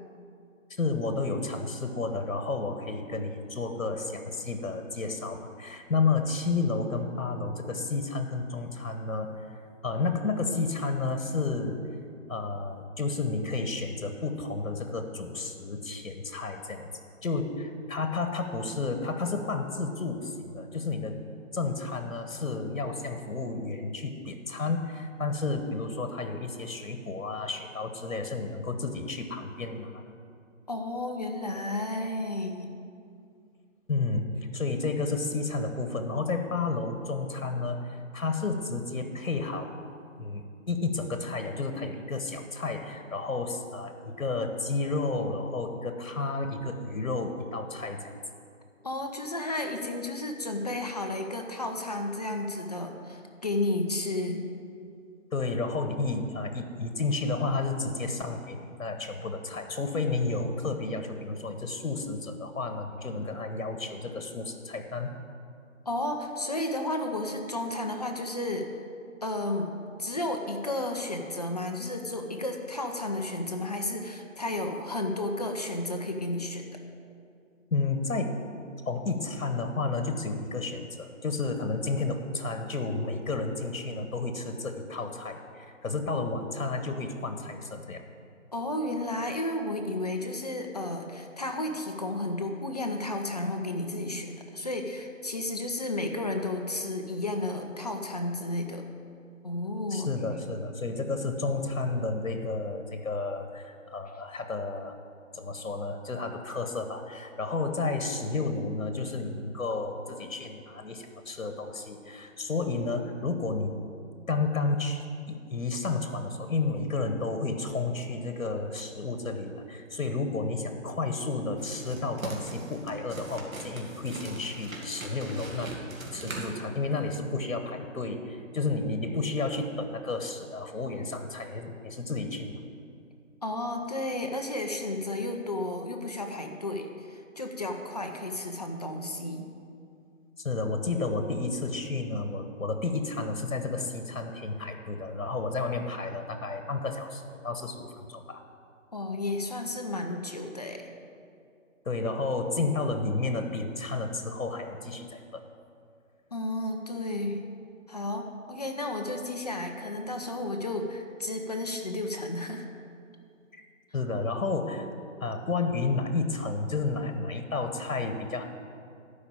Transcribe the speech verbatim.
是我都有尝试过的，然后我可以跟你做个详细的介绍嘛。那么七楼跟八楼这个西餐跟中餐呢，呃，那个那个西餐呢是呃，就是你可以选择不同的这个主食前菜这样子，就它它它不是它它是半自助型的，就是你的正餐呢是要向服务员去点餐，但是比如说它有一些水果啊、雪糕之类的，是你能够自己去旁边拿的。哦，原来，嗯，所以这个是西餐的部分，然后在八楼中餐呢，它是直接配好，嗯，一一整个菜的，就是它有一个小菜，然后呃一个鸡肉，然后一个汤，一个鱼肉，一道菜这样子。哦，就是他已经就是准备好了一个套餐这样子的给你吃。对，然后你一啊、呃、一一进去的话，它是直接上给你的全部的菜，除非你有特别要求，比如说你是素食者的话呢，你就能跟他要求这个素食菜单。哦，所以的话，如果是中餐的话，就是呃只有一个选择吗？就是只有一个套餐的选择吗？还是它有很多个选择可以给你选的？嗯，在同一餐的话呢，就只有一个选择，就是可能今天的午餐就每个人进去呢都会吃这一套菜，可是到了晚餐它就会换菜色这样。哦，原来，因为我以为就是呃，他会提供很多不一样的套餐，然后给你自己选的，所以其实就是每个人都吃一样的套餐之类的。哦，是的，是的，所以这个是中餐的这个这个呃它的。怎么说呢？就是它的特色吧。然后在十六楼呢，就是你能够自己去拿你想要吃的东西。所以呢，如果你刚刚去一上船的时候，因为每个人都会冲去这个食物这里的，所以如果你想快速的吃到东西不挨饿的话，我建议你会先去十六楼那里吃自助餐，因为那里是不需要排队，就是你你你不需要去等那个食呃服务员上菜，你是自己去拿。哦，对，而且选择又多，又不需要排队，就比较快可以吃上东西。是的，我记得我第一次去呢，我我的第一餐呢是在这个西餐厅排队的，然后我在外面排了大概半个小时到四十五分钟吧。哦，也算是蛮久的诶。对，然后进到了里面的点餐了之后，还要继续再等。嗯，对，好，OK，那我就记下来，可能到时候我就直奔十六层。是的，然后呃，关于哪一层，就是哪哪一道菜比较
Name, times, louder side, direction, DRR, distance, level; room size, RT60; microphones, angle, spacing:
voice 1, 0.8-9.6 9.8-11.8 12.3-16.9 17.2-21.2 21.5-30.0 33.9-34.2 34.5-39.7 40.2-48.1 55.3-65.1 77.7-78.4 78.9-88.0 99.9-105.0 105.3-113.7 114.3-125.8 126.1-132.6 140.4-148.4 151.8-155.4 163.5-163.6 163.9-164.9 165.2-168.4, left 3 dB, 90° left, 7 dB, 1.2 m, -31 dB
voice 2, 30.7-32.7 48.8-54.4 65.9-68.7 69.2-69.7 70.0-76.7 88.5-98.8 99.4-100.6 133.4-139.5 148.9-150.8 156.3-157.4 157.9-162.6, left 2 dB, 30° left, 4 dB, 0.6 m, -32 dB
sound 1, 121.6-127.2, right 2 dB, 85° right, 2.5 m, -40 dB
12.0 x 5.0 x 8.7 m, 2.4 s
figure-of-eight pair, 160°, 40 cm